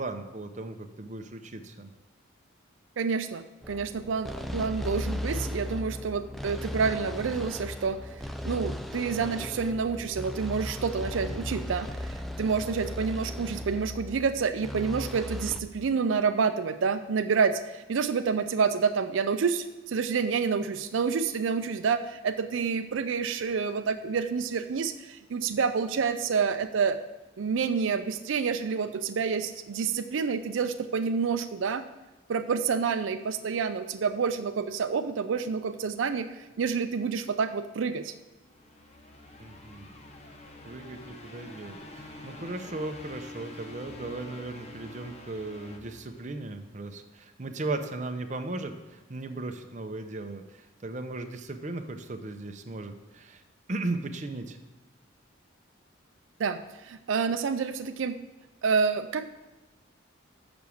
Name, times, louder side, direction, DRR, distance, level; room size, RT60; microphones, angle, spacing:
voice 1, 0.0-1.9 39.4-39.9 40.6-53.4 53.7-54.6, right 2 dB, 40° right, 6 dB, 0.6 m, -37 dB
voice 2, 3.0-27.0 27.4-31.8 32.3-38.1 56.4-58.2 58.6-59.2, right 5 dB, 80° right, 9 dB, 0.4 m, -28 dB
sound 1, 3.6-15.6, left 1 dB, ahead, 0.3 m, -36 dB
sound 2, 38.4-46.7, left 1 dB, 35° left, 0.9 m, -47 dB
6.4 x 6.0 x 7.0 m, 1.1 s
head